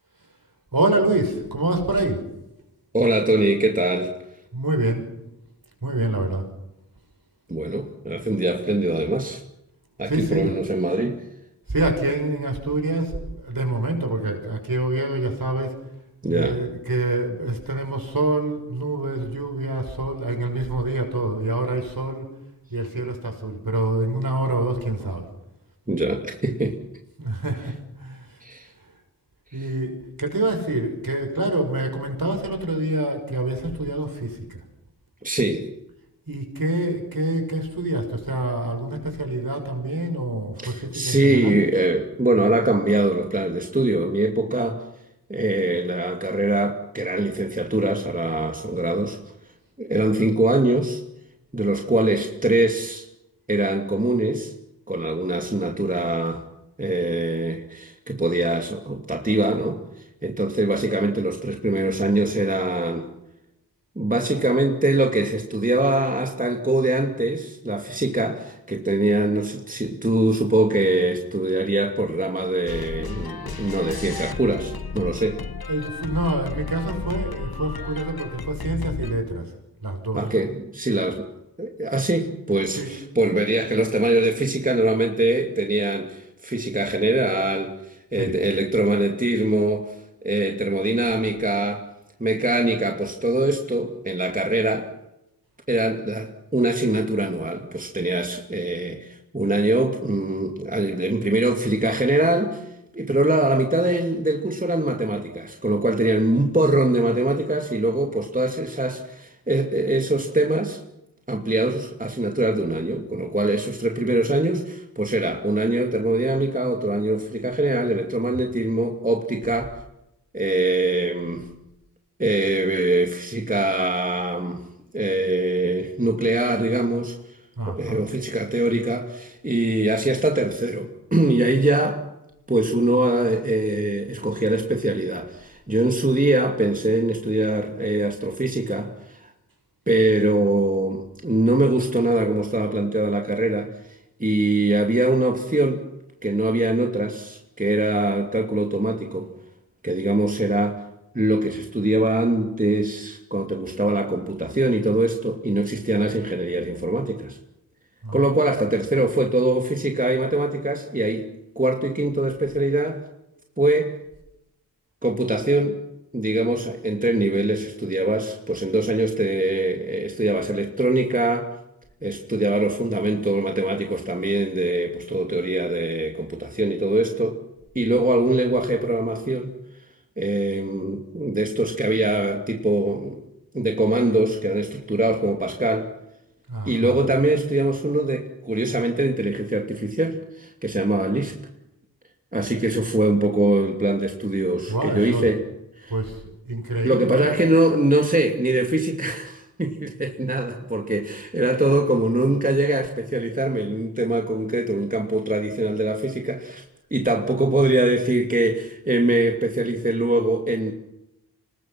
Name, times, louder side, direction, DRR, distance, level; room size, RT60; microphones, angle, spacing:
voice 1, 0.7-2.2 4.5-5.0 5.8-6.4 10.1-10.5 11.7-15.7 16.3-22.3 22.7-25.2 27.2-27.7 28.0-28.3 29.5-34.4 36.3-41.6 75.7-79.4 79.8-80.3 82.8-82.9 88.1-88.4 127.6-128.1 158.0-158.4 186.5-187.0 194.7-195.3 195.9-197.3, right 2 dB, 60° right, 4 dB, 6.8 m, -26 dB
voice 2, 2.9-4.1 7.5-9.4 10.0-11.2 16.2-16.6 25.9-26.8 28.4-28.7 30.7-30.9 35.2-35.7 40.6-44.8 45.3-49.2 49.8-51.0 51.5-53.0 53.5-54.5 54.9-56.4 56.8-59.8 60.2-63.1 64.0-75.4 80.1-81.3 81.6-91.8 92.2-94.9 95.7-102.7 102.9-110.8 111.3-119.8 120.3-121.5 122.2-124.7 124.9-127.4 127.7-132.0 132.5-139.3 139.9-145.8 146.2-149.3 149.8-150.8 151.1-157.4 158.1-161.3 161.6-163.0 163.6-164.0 165.0-165.8 166.1-171.5 172.0-177.4 177.7-179.6 180.2-183.2 183.5-185.9 186.7-191.4 192.3-195.4 195.8-195.9 196.8-206.6 206.9-210.7, right 1 dB, 20° right, 3 dB, 2.7 m, -23 dB
sound 1, 72.7-79.1, left 4 dB, 65° left, 1.4 m, -33 dB
26.0 x 20.0 x 6.1 m, 0.86 s
wide cardioid pair, 45°, 39 cm